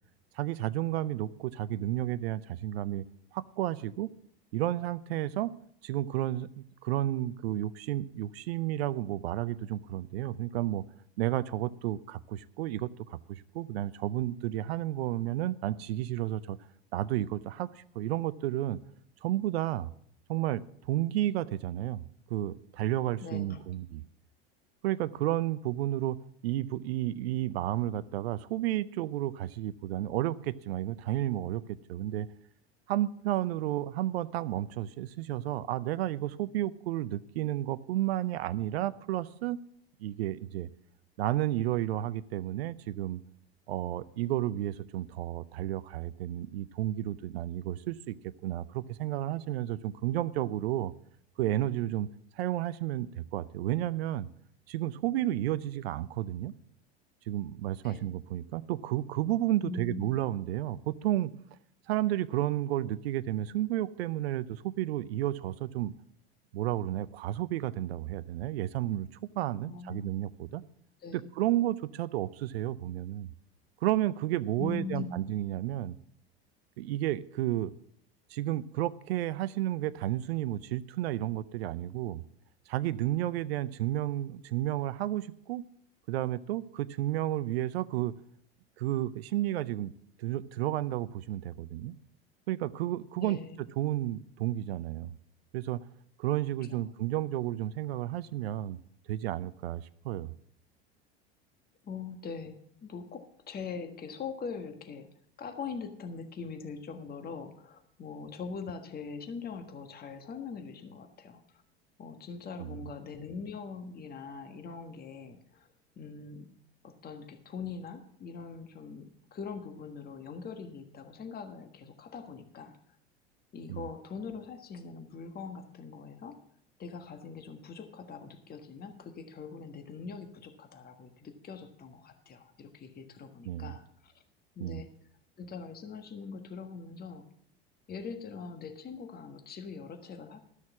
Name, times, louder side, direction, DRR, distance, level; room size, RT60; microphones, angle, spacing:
voice 1, 0.3-3.0 3.3-4.1 4.5-5.5 5.8-10.8 11.2-16.6 16.9-18.8 19.2-19.9 20.3-22.0 22.3-24.0 24.8-26.2 26.4-31.6 31.9-32.3 32.9-39.6 40.0-40.7 41.2-43.2 43.7-48.2 48.4-50.9 51.4-52.1 52.3-54.3 54.7-56.5 57.3-61.3 61.9-65.9 66.5-69.1 69.3-70.6 71.1-73.3 73.8-76.0 76.8-77.7 78.3-82.2 82.7-85.6 86.1-88.1 88.8-89.9 90.2-92.0 92.5-93.4 93.8-95.1 95.5-95.8 96.2-98.8 99.1-100.3 112.6-112.8 123.7-123.9 133.4-133.7 134.6-134.8, right 14 dB, 75° right, 17 dB, 0.6 m, -32 dB
voice 2, 23.2-23.6 57.8-58.1 59.6-60.0 69.6-70.2 71.0-71.3 74.6-75.2 93.2-93.6 96.7-96.9 101.8-105.1 105.4-111.4 112.0-115.7 116.0-116.5 116.8-122.8 123.5-126.4 126.8-134.1 134.5-134.9 135.4-137.3 137.9-140.4, left 5 dB, 30° left, 7 dB, 1.5 m, -42 dB
13.0 x 6.4 x 7.2 m, 0.66 s
hypercardioid pair, 80°, 31 cm